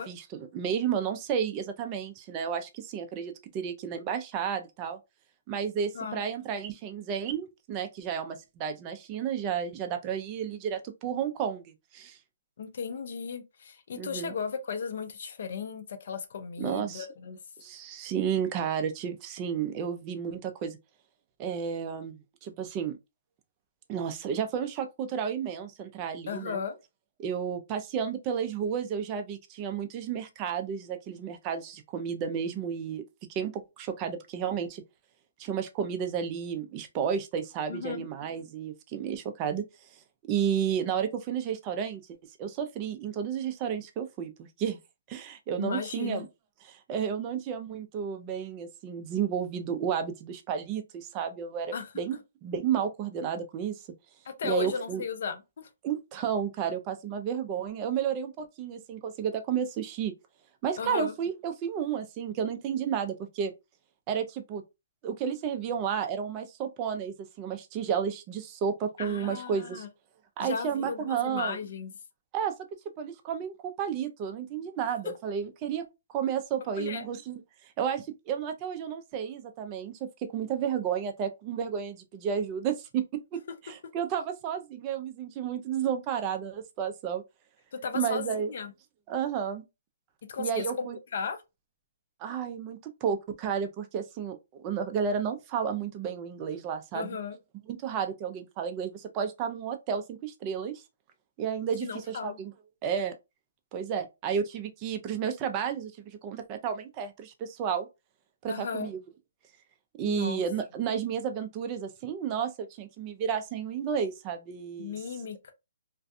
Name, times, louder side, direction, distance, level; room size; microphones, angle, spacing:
voice 1, 0.0-5.0 5.5-12.2 14.0-14.3 16.6-17.1 17.6-20.8 21.4-22.1 22.4-23.0 23.9-26.6 27.2-33.0 33.3-34.8 35.4-39.6 40.3-42.0 42.4-44.8 45.1-46.3 46.6-53.8 54.4-55.0 55.8-60.1 60.6-63.5 64.1-64.6 65.0-69.8 70.4-71.6 72.3-72.5 73.0-75.8 76.1-77.4 77.8-83.0 83.3-87.2 87.9-88.5 89.1-89.6 90.4-91.0 92.2-97.2 97.7-100.8 101.4-102.5 102.8-103.1 103.7-107.9 108.4-109.0 110.0-115.0, right 8 dB, 20° right, 0.4 m, -32 dB
voice 2, 12.6-17.4 26.3-26.8 37.7-38.1 45.6-46.2 51.7-51.9 54.2-55.7 60.8-61.1 69.0-69.9 70.4-71.9 76.8-77.1 87.7-88.7 90.3-91.4 96.9-97.4 101.8-102.4 108.5-108.9 110.1-110.4 114.8-115.5, left 6 dB, 55° left, 0.5 m, -35 dB
2.4 x 2.2 x 2.6 m
hypercardioid pair, 165°, 0 cm